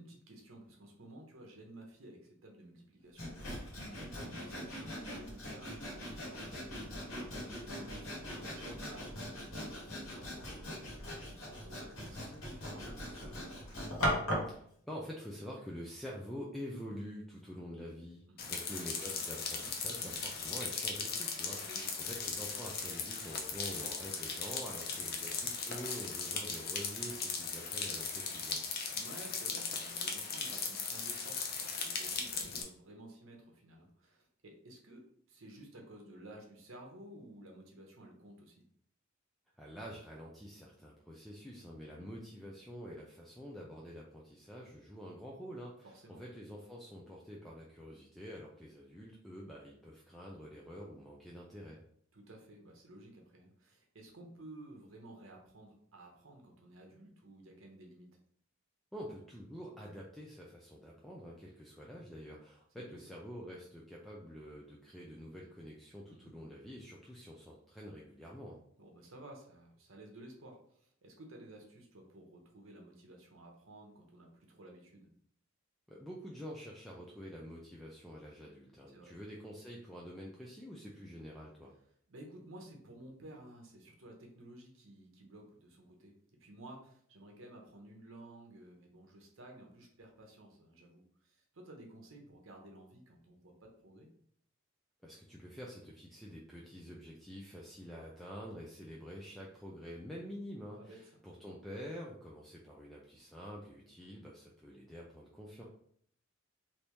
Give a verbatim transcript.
Une petite question, parce qu'en ce moment, tu vois, j'aide ma fille avec ses tables de multiplication. En fait, il faut savoir que le cerveau évolue tout au long de la vie. Donc les méthodes d'apprentissage vont forcément être changées dessus, tu vois. En fait, les enfants apprennent vite en jouant ou en répétant, alors que les adultes, eux, ont besoin de relier ce qu'ils apprennent à leur quotidien. Ouais, c'est vrai. Il faut vraiment s'y mettre au final. Et est-ce que c'est juste à cause de l'âge du cerveau ou la motivation, elle compte aussi? À l'âge ralentit certains processus, hein, mais la motivation et la façon d'aborder l'apprentissage jouent un grand rôle, hein. En Forcément. fait, les enfants sont portés par la curiosité, alors que les adultes, eux, bah, ils peuvent craindre l'erreur ou manquer d'intérêt. Tout à fait, bah, c'est logique après. Est-ce qu'on peut vraiment réapprendre à apprendre quand on est adulte ou il y a quand même des limites? On peut toujours adapter sa façon d'apprendre, hein, quel que soit l'âge d'ailleurs. En fait, le cerveau reste capable de créer de nouvelles connexions tout au long de la vie, et surtout si on s'entraîne régulièrement, hein. Bon, bah ça va, ça, ça laisse de l'espoir. Est-ce que tu as des astuces, toi, pour retrouver la motivation à apprendre quand on n'a plus trop l'habitude? Euh, Beaucoup de gens cherchent à retrouver la motivation à l'âge adulte, hein. C'est Tu vrai. veux des conseils pour un domaine précis ou c'est plus général, toi? Bah écoute, moi c'est pour mon père, hein, c'est surtout la technologie qui, qui bloque de son côté. Et puis moi, j'aimerais quand même apprendre une langue, euh, mais bon, je stagne, en plus je perds patience, hein, j'avoue. Toi, tu as des conseils pour garder l'envie quand on voit pas de progrès? Parce que tu peux faire, c'est te fixer des petits objectifs faciles à atteindre et célébrer chaque progrès, même minime, hein. Pas bête ça. Pour ton père, commencer par une appli simple et utile, bah, ça peut l'aider à prendre confiance.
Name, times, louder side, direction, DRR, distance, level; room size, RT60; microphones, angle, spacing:
voice 1, 0.0-6.7 7.0-13.7 18.3-18.5 21.6-21.9 24.9-25.0 28.9-38.6 41.9-42.1 45.8-46.2 52.1-58.1 62.8-63.0 66.1-66.3 68.8-75.1 78.9-79.1 82.1-94.1 100.8-101.0, right 1 dB, 75° right, 1 dB, 0.9 m, -54 dB
Sawing, 3.2-14.5, equal, 80° left, 1.3 m, -40 dB
voice 2, 14.5-28.6 39.6-51.8 58.9-68.6 75.9-81.7 95.0-105.6, equal, ahead, -4 dB, 0.3 m, -47 dB
sound 1, 18.4-32.6, left 5 dB, 50° left, 0.6 m, -38 dB
3.4 x 2.7 x 2.9 m, 0.65 s
head